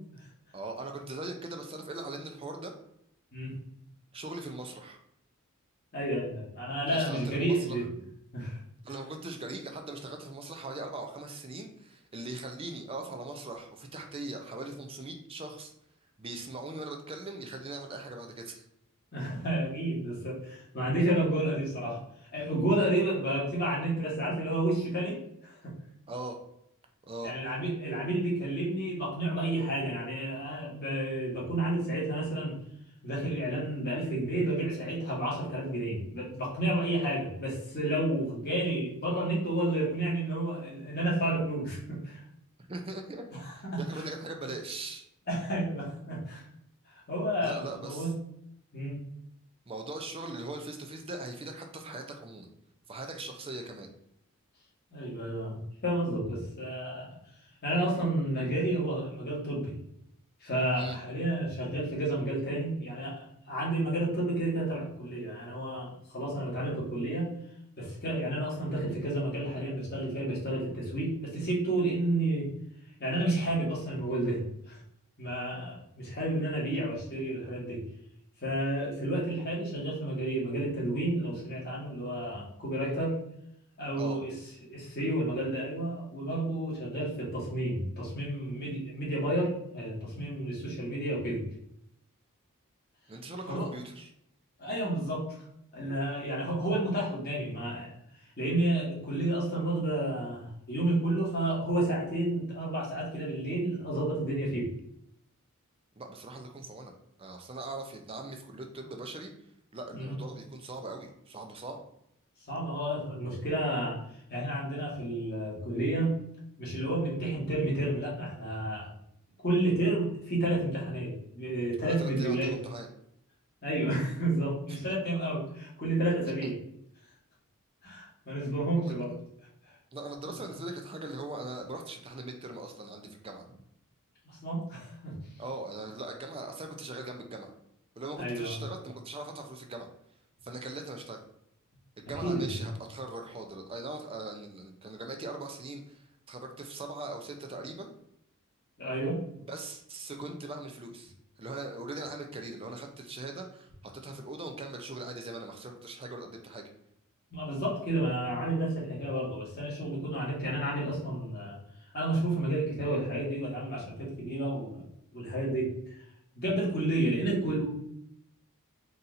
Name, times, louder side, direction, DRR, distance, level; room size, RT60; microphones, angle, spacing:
voice 1, 0.5-2.7 4.1-5.0 6.9-7.8 8.8-15.7 16.2-18.6 26.1-26.4 27.0-27.3 42.7-43.2 43.5-45.0 47.4-48.1 49.7-52.5 52.9-53.9 60.7-61.0 83.9-84.2 93.1-94.1 106.0-106.9 107.2-109.3 109.7-111.8 121.8-122.9 124.7-124.8 128.8-128.9 129.9-133.4 135.4-137.5 138.0-139.9 140.4-141.2 142.0-147.9 149.5-156.7, right 2 dB, 25° right, 4 dB, 0.5 m, -40 dB
voice 2, 5.9-7.8 8.3-8.6 19.1-22.0 22.3-25.2 25.4-25.7 27.2-32.5 33.0-42.2 43.7-43.8 45.3-46.4 47.1-48.1 48.7-49.0 54.9-55.6 55.8-57.1 57.6-59.7 60.4-63.2 63.5-67.3 67.8-72.5 73.0-74.8 75.2-77.8 78.4-83.1 83.8-84.3 84.6-91.4 93.5-93.7 94.6-95.2 95.7-97.9 98.4-104.6 109.9-110.1 112.5-114.0 114.3-116.1 116.6-118.9 119.4-122.5 123.6-126.5 127.8-129.1 130.5-130.6 134.2-135.1 138.2-138.6 142.2-142.6 148.8-149.2 157.3-161.6 161.9-164.8 165.1-165.7 166.3-167.7, right 1 dB, 45° left, -5 dB, 1.7 m, -31 dB
4.2 x 2.6 x 3.9 m, 0.74 s
head